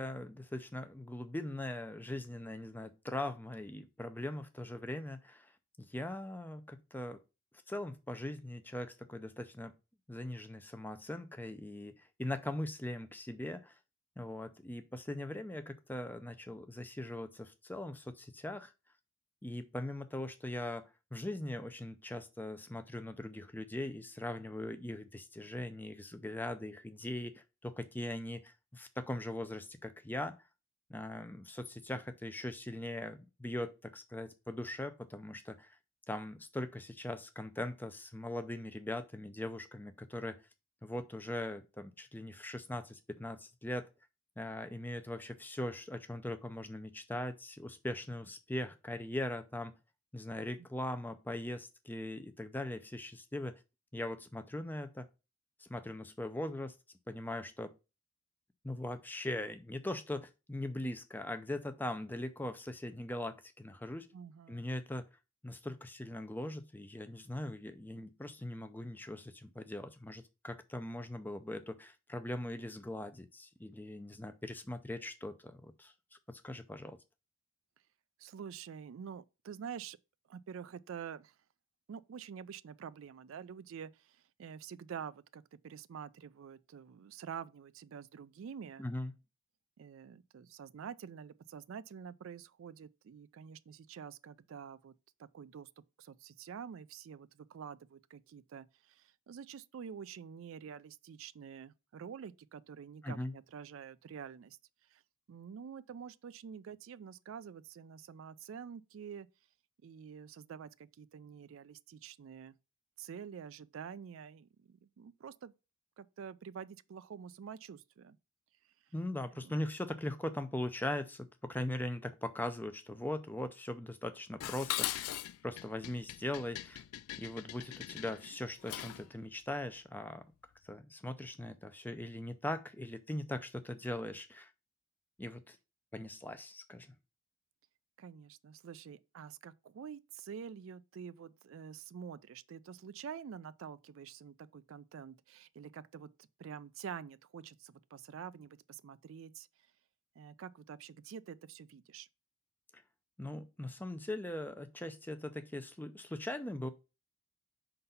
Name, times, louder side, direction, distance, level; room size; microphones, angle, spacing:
voice 1, 0.0-5.5 5.8-7.2 7.7-9.7 10.1-13.7 14.2-18.7 19.4-30.4 30.9-35.8 36.1-40.4 40.8-43.9 44.4-49.7 50.1-53.6 53.9-55.1 55.6-56.8 57.1-57.7 58.6-64.1 64.5-65.1 65.4-75.9 76.3-77.0 88.8-89.1 103.0-103.3 118.9-125.1 125.4-126.8 127.2-130.2 130.6-134.5 135.2-135.6 135.9-136.9 152.7-152.8 153.2-156.7, left 1 dB, 10° left, 0.4 m, -40 dB
voice 2, 64.1-64.7 78.2-80.0 80.3-81.3 81.9-88.9 89.8-94.9 95.2-95.7 96.0-104.6 104.9-105.0 105.3-109.3 109.8-112.6 113.0-115.5 116.0-118.2 119.3-119.5 138.0-146.1 146.4-149.5 150.2-152.1, right 7 dB, 65° right, 0.3 m, -47 dB
Dishes pots and pans, 124.4-129.1, left 14 dB, 85° left, 0.3 m, -40 dB
5.4 x 3.9 x 5.5 m
head